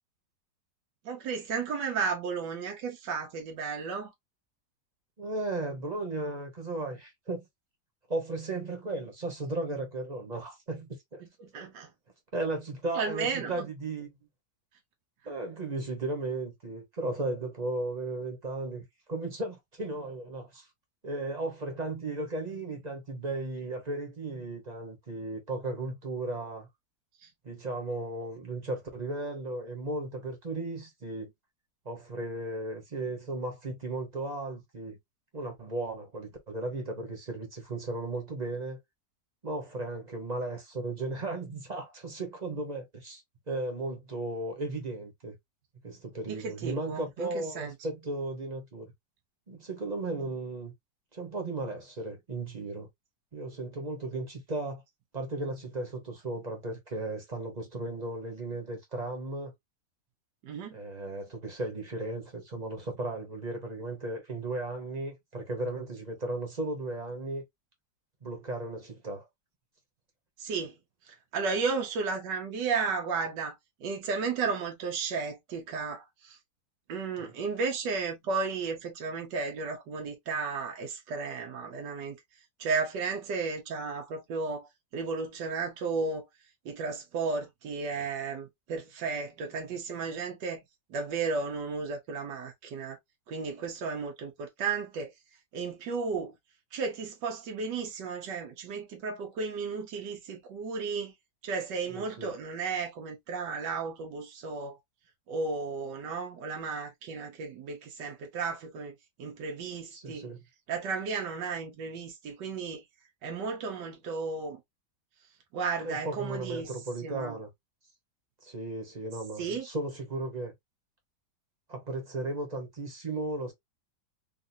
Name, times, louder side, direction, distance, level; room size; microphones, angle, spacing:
voice 1, 1.0-4.1 11.4-11.9 12.9-13.7 27.2-27.3 46.2-47.7 60.4-60.8 70.4-70.7 71.0-76.4 76.9-82.2 82.6-86.3 86.6-90.6 90.9-93.0 93.3-95.1 95.5-96.3 96.7-101.1 101.4-104.8 105.3-110.3 110.7-112.8 113.2-114.6 115.5-117.4 119.4-119.7, right 4 dB, 85° right, 1.5 m, -34 dB
voice 2, 5.2-7.4 8.1-11.2 12.3-14.1 15.2-20.7 21.0-26.7 27.4-31.3 31.8-35.0 35.3-38.8 39.4-43.2 43.5-45.4 45.8-48.9 49.5-50.7 51.1-52.9 53.3-54.8 55.1-59.5 60.7-67.4 68.2-69.3 77.2-77.3 101.9-102.3 109.9-110.4 115.8-117.5 118.4-120.5 121.7-123.5, right 2 dB, 30° right, 1.1 m, -35 dB
3.6 x 2.5 x 2.6 m
omnidirectional pair, 1.8 m